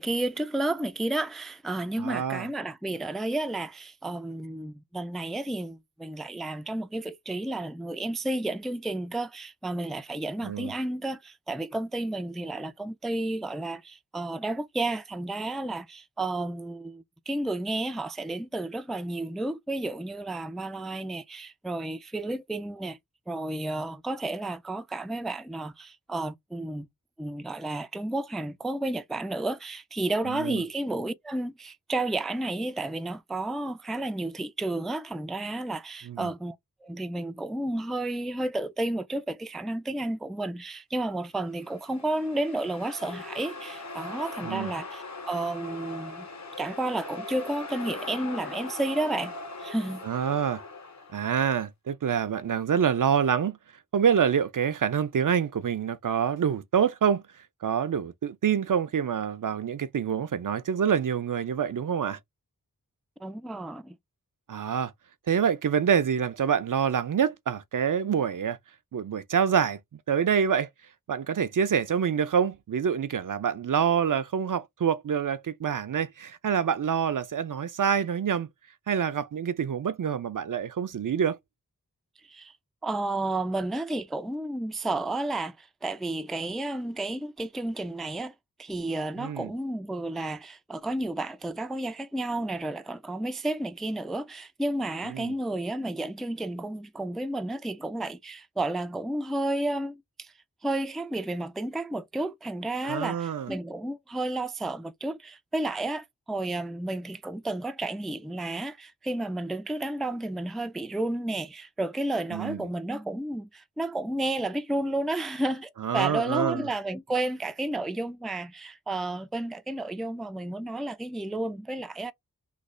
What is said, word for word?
kia trước lớp này kia đó. Ờ, nhưng mà cái À. mà đặc biệt ở đây á là, ờm, lần này á thì mình lại làm trong một cái vị trí là người M-C dẫn chương trình cơ, mà mình lại phải dẫn bằng tiếng Ừm. Anh cơ. Tại vì công ty mình thì lại là công ty, gọi là, ờ, đa quốc gia, thành ra á là, ờm, cái người nghe á họ sẽ đến từ rất là nhiều nước, ví dụ như là Malai nè, rồi Philippines nè, rồi, ờ, có thể là có cả mấy bạn, ờ, ờ, ừm, ừm, gọi là, Trung Quốc, Hàn Quốc với Nhật Bản nữa. Thì đâu đó Ừm. thì cái buổi, ưm, trao giải này ấy, tại vì nó có khá là nhiều thị trường á, thành ra á là, Ừm. ờ, ừm, thì mình cũng hơi hơi tự ti một chút về cái khả năng tiếng Anh của mình, nhưng mà một phần thì cũng không có đến nỗi là quá sợ hãi ấy. Đó, thành ra Ừm. là, ờm, chẳng qua là cũng chưa có kinh nghiệm em làm M-C đó bạn. À, à, tức là bạn đang rất là lo lắng, không biết là liệu cái khả năng tiếng Anh của mình nó có đủ tốt không? Có đủ tự tin không khi mà vào những cái tình huống phải nói trước rất là nhiều người như vậy, đúng không ạ? Đúng rồi. À, thế vậy cái vấn đề gì làm cho bạn lo lắng nhất ở cái buổi, à, buổi buổi trao giải tới đây vậy? Bạn có thể chia sẻ cho mình được không? Ví dụ như, kiểu là, bạn lo là không học thuộc được, à, kịch bản này, hay là bạn lo là sẽ nói sai, nói nhầm, hay là gặp những cái tình huống bất ngờ mà bạn lại không xử lý được? Ờ, mình á thì cũng sợ á là tại vì cái, ưm, cái cái chương trình này á thì, ờ, nó Ừm. cũng vừa là, ờ, có nhiều bạn từ các quốc gia khác nhau nè, rồi lại còn có mấy sếp này kia nữa. Nhưng mà á, cái Ừm. người á mà dẫn chương trình cùng cùng với mình á thì cũng lại, gọi là, cũng hơi, ưm, hơi khác biệt về mặt tính cách một chút, thành ra á là À. mình cũng hơi lo sợ một chút. Với lại á, hồi, ờm, mình thì cũng từng có trải nghiệm là á, khi mà mình đứng trước đám đông thì mình hơi bị run nè, rồi cái lời nói của Ừm. mình nó cũng nó cũng nghe là biết run luôn á. Và À, đôi lúc á à. là mình quên cả cái nội dung mà, ờ, quên cả cái nội dung mà mình muốn nói là cái gì luôn. Với lại á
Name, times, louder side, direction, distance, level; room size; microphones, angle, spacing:
voice 1, 0.0-23.0 23.3-26.9 27.2-36.6 36.8-46.3 46.6-49.3 49.6-50.0 63.2-64.0 82.3-82.5 82.8-100.3 100.6-122.1, right 2 dB, ahead, 0.3 m, -32 dB
voice 2, 2.0-2.5 10.4-10.7 30.3-30.6 36.1-36.3 44.4-44.7 50.0-50.6 51.1-53.6 53.9-57.2 57.6-62.2 64.5-64.9 65.3-68.6 68.9-69.8 70.1-70.7 71.1-78.5 78.9-81.4 89.2-89.5 95.1-95.3 102.8-103.5 112.3-112.6 115.8-116.7, right 7 dB, 60° right, 0.5 m, -26 dB
sound 1, 41.5-51.4, left 3 dB, 50° left, 0.8 m, -40 dB
3.2 x 2.3 x 3.7 m
wide cardioid pair, 60°, 36 cm